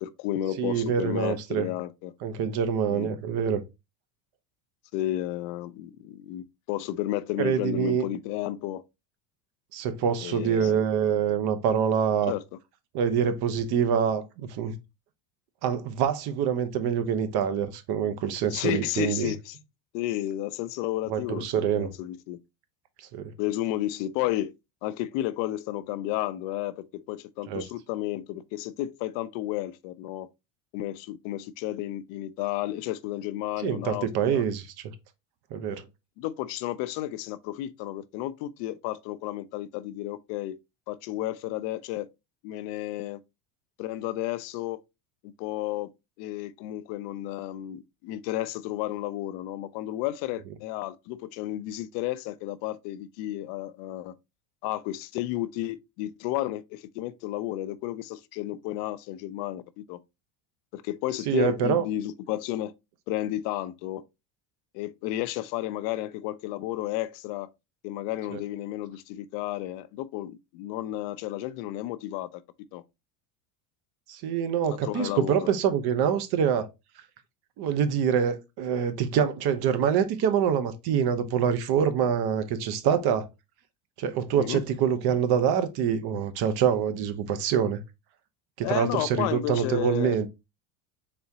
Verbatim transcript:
per cui me lo Sì, posso vero, i nostri, permettere anche. anche in Germania, è vero. Se eh, posso permettermi di prendermi un po' Credimi, di tempo. se posso E se- dire una parola, certo, voglio dire positiva, ah, va sicuramente meglio che in Italia, secondo me, in quel senso sì, lì, sì, quindi sì, sì, dal senso vai lavorativo più sereno. penso di sì. Sì, Presumo di sì. Poi anche qui le cose stanno cambiando, eh, perché poi c'è tanto certo. sfruttamento, perché se te fai tanto welfare, no? Come, su- come succede in, in Italia, cioè scusa, in Sì, Germania o in in tanti Austria, paesi, certo, è vero. dopo ci sono persone che se ne approfittano, perché non tutti partono con la mentalità di dire ok, faccio welfare adesso, cioè me ne prendo adesso un po' e comunque non ehm, mi interessa trovare un lavoro, no? Ma quando il welfare è, è alto, dopo c'è un disinteresse anche da parte di chi eh, eh, ha questi aiuti di trovare un- effettivamente un lavoro, ed è quello che sta succedendo un po' in Austria, in Germania, capito? Perché poi se Sì, eh, te di, però, di disoccupazione prendi tanto e riesci a fare magari anche qualche lavoro extra che magari non certo. devi nemmeno giustificare, dopo non, cioè, la gente non è motivata, capito? Sì, no, A trovare capisco, però lavoro. pensavo che in Austria, voglio dire, eh, ti chiam- cioè in Germania ti chiamano la mattina dopo la riforma che c'è stata, cioè o tu Mhm. accetti quello che hanno da darti o ciao ciao, è disoccupazione, che tra Eh l'altro no, si è qua ridotta invece, notevolmente.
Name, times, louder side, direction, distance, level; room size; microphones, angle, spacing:
voice 1, 0.0-2.1 2.9-3.1 4.9-8.8 10.2-10.8 12.3-12.4 18.5-19.6 19.9-22.4 23.4-24.5 24.8-30.3 30.7-34.4 36.2-40.6 40.9-42.1 42.4-43.2 43.8-44.8 45.4-45.9 46.2-54.1 54.6-60.0 60.7-62.7 63.1-64.0 64.7-67.5 67.8-72.4 72.7-72.8 74.8-75.5 84.4-84.6 88.6-90.2, left 14 dB, 60° left, 0.6 m, -32 dB
voice 2, 0.6-1.7 2.2-3.6 7.4-8.0 9.7-12.3 12.9-14.7 15.6-19.3 21.1-21.9 23.1-23.3 27.5-27.6 33.6-34.6 35.5-35.8 61.3-61.8 68.3-68.4 74.1-76.6 77.6-83.3 84.0-87.8 88.6-90.3, right 7 dB, 50° right, 0.9 m, -25 dB
4.2 x 3.5 x 2.8 m
supercardioid pair, 110°, 49 cm